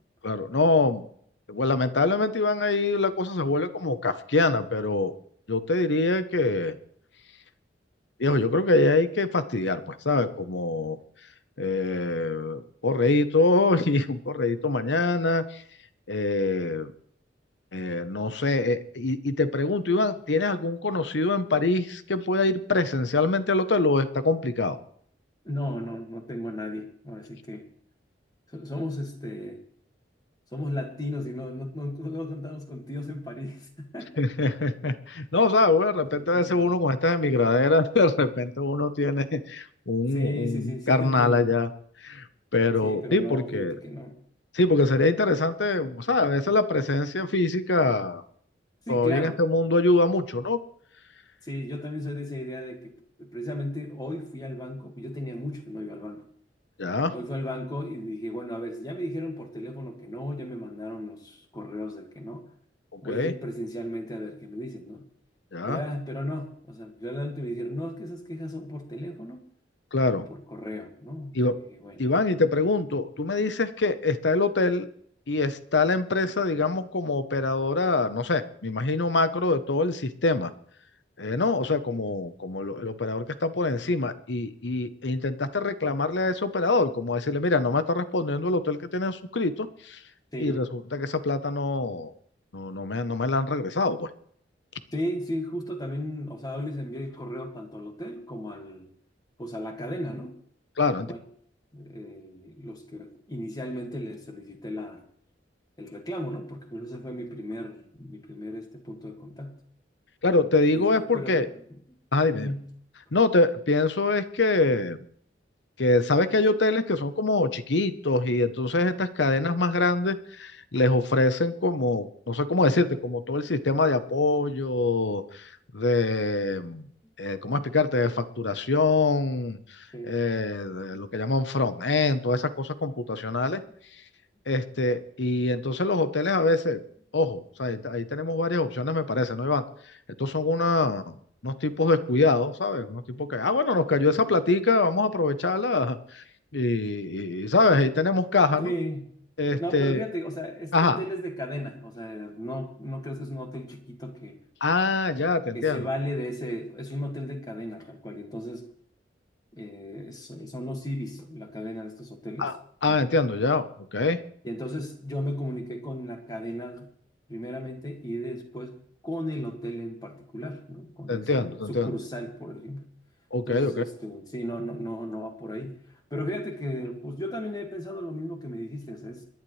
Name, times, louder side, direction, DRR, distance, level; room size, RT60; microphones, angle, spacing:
voice 1, 0.2-1.0 1.5-5.1 5.5-6.7 8.2-11.0 11.6-15.6 16.1-16.9 17.7-24.8 34.2-41.7 42.0-42.3 42.5-43.8 44.5-48.2 48.9-50.6 56.8-57.1 62.9-63.3 65.5-65.8 69.9-70.3 71.3-71.6 72.0-74.9 75.3-80.5 81.2-90.0 90.4-92.1 92.5-94.1 100.8-101.1 110.2-111.5 112.1-112.5 113.1-115.0 115.8-126.9 127.2-129.6 130.0-133.6 134.5-136.8 137.1-139.6 140.2-141.2 141.4-146.2 146.5-148.7 149.4-150.0 150.7-151.0 154.6-155.9 162.4-162.5 162.8-163.6 163.9-164.2 171.1-171.9 173.3-173.8, left 3 dB, 80° left, 12 dB, 0.9 m, -24 dB
voice 2, 25.4-27.7 28.5-29.6 30.5-34.3 36.1-36.7 40.1-41.6 42.8-44.2 48.9-49.4 51.4-52.9 53.2-56.2 57.1-62.4 63.0-65.1 65.7-69.4 70.1-72.1 90.3-90.6 94.9-98.9 99.4-100.4 100.9-101.2 101.7-105.0 105.8-109.6 110.7-111.5 112.3-112.7 129.9-130.1 148.6-149.1 149.6-154.4 155.5-158.6 159.5-162.5 162.8-163.2 164.4-166.9 167.3-168.8 169.0-172.9 173.5-175.8 176.1-179.2, equal, 20° left, 4 dB, 1.9 m, -35 dB
27.5 x 10.5 x 3.3 m, 0.63 s
head